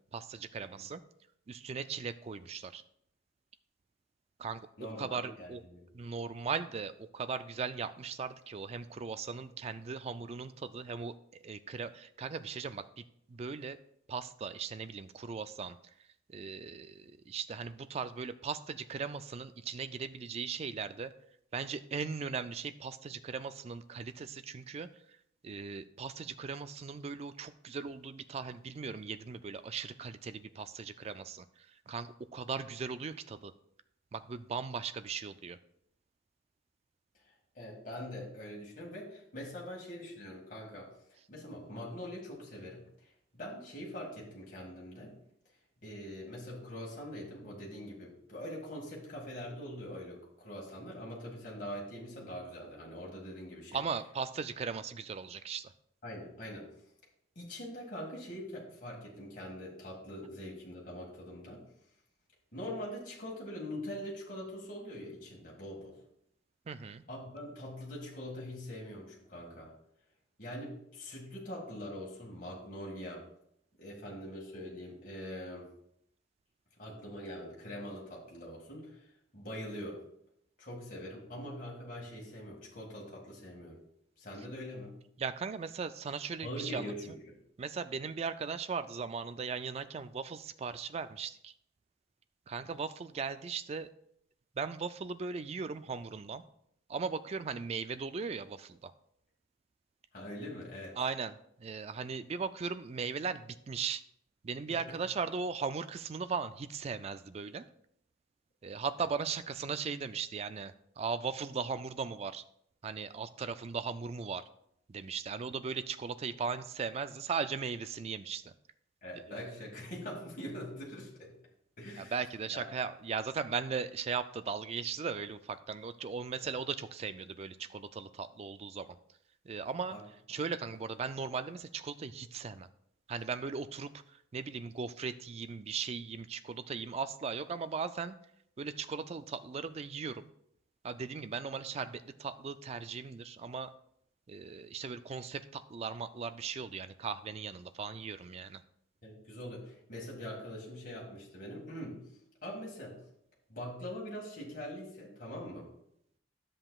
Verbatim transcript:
Pastacı kreması. Üstüne çilek koymuşlar. Kanka o Normal kadar yani. o normal de o kadar güzel yapmışlardı ki o hem kruvasanın kendi hamurunun tadı hem o e, kre... Kanka bir şey diyeceğim bak bir böyle pasta işte ne bileyim kruvasan e, işte hani bu tarz böyle pastacı kremasının içine girebileceği şeylerde bence en önemli şey pastacı kremasının kalitesi çünkü e, pastacı kremasının böyle o çok güzel olduğu bir tane bilmiyorum yedin mi böyle aşırı kaliteli bir pastacı kreması. Kanka o kadar güzel oluyor ki tadı. Bak böyle bambaşka bir şey oluyor. Evet, ben de öyle düşünüyorum ve mesela ben şey düşünüyorum kanka. Mesela bak Magnolia çok severim. Ben şeyi fark ettim kendimde. Ee, mesela kruvasan da yedim. O dediğin gibi böyle konsept kafelerde oluyor öyle kruvasanlar. Ama tabii sen davetli yemişsen daha güzeldir. Hani orada dediğin gibi şey. Ama pastacı kreması güzel olacak işte. Aynen, aynen. İçinde kanka şeyi ke- fark ettim kendi tatlı zevkimde, damak tadımda. Normalde çikolata böyle Nutella çikolatası oluyor ya içinde bol bol. Hı hı. Abi ben tatlıda çikolata hiç sevmiyormuşum kanka. Yani sütlü tatlılar olsun. Magnolia. Efendime söyleyeyim. eee, aklıma gelmedi. Kremalı tatlılar olsun. Bayılıyorum. Çok severim. Ama kanka ben şeyi sevmiyorum. Çikolatalı tatlı sevmiyorum. Sende de öyle mi? Ya kanka mesela sana şöyle bir Ağır şey geliyor anlatayım. çünkü. Mesela benim bir arkadaş vardı zamanında yan yanayken waffle siparişi vermiştik. Kanka waffle geldi işte. Ben waffle'ı böyle yiyorum hamurundan. Ama bakıyorum hani meyve doluyor ya waffle'da. Ha öyle mi? Evet. Aynen. Ee, hani bir bakıyorum meyveler bitmiş. Benim bir arkadaş vardı o hamur kısmını falan hiç sevmezdi böyle. Ee, hatta bana şakasına şey demişti yani. Aa waffle'da hamur da mı var? Hani alt tarafında hamur mu var? Demişti. Yani o da böyle çikolatayı falan hiç sevmezdi. Sadece meyvesini yemişti. Ee, Evet, belki şaka yapmıyordur. Ya belki de şaka Ya yap- ya zaten benle şey yaptı dalga geçti de böyle ufaktan. O, o mesela o da çok sevmiyordu böyle çikolatalı tatlı olduğu zaman. Ee, ama abi, şöyle kanka bu arada ben normalde mesela çikolatayı hiç sevmem. Hani ben böyle oturup ne bileyim gofret yiyeyim, bir şey yiyeyim, çikolata yiyeyim asla yok ama bazen böyle çikolatalı tatlıları da yiyorum. Ha dediğim gibi ben normalde şerbetli tatlı tercihimdir ama e, işte böyle konsept tatlılar matlılar bir şey oluyor yani kahvenin yanında falan yiyorum yani. evet, güzel oluyor. Mesela bir arkadaşım şey yapmıştı benim. Abi mesela baklava biraz şekerliyse tamam mı?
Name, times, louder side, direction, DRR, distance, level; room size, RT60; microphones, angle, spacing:
voice 1, 0.1-1.0 1.5-2.8 4.4-4.7 5.0-5.6 5.9-11.1 11.4-13.0 13.3-13.8 14.1-15.8 16.3-21.1 21.5-24.9 25.4-33.5 34.1-35.6 53.7-55.7 66.7-67.0 85.2-86.9 87.6-91.5 92.5-93.9 94.6-96.4 96.9-98.9 101.0-104.0 104.4-107.6 108.6-112.4 112.8-114.4 114.9-118.5 119.1-119.5 122.0-129.0 129.5-130.0 130.3-132.7 133.1-138.2 138.6-140.3 140.8-143.7 144.3-148.6, right 5 dB, 35° right, 12 dB, 0.3 m, -38 dB
voice 2, 4.8-5.8 37.5-40.9 41.3-42.8 43.3-45.1 45.8-53.8 56.0-56.7 57.4-61.6 62.5-66.0 67.1-69.7 70.4-73.2 73.8-75.7 76.8-79.0 79.3-80.0 80.6-83.8 84.2-85.0 86.4-87.4 100.1-101.0 104.7-105.0 119.0-121.3 121.8-122.1 122.5-122.6 126.4-126.5 129.9-130.0 149.0-152.0 152.4-153.0 153.5-155.7, equal, 45° left, -3 dB, 1.9 m, -43 dB
11.0 x 7.6 x 2.4 m, 0.72 s
head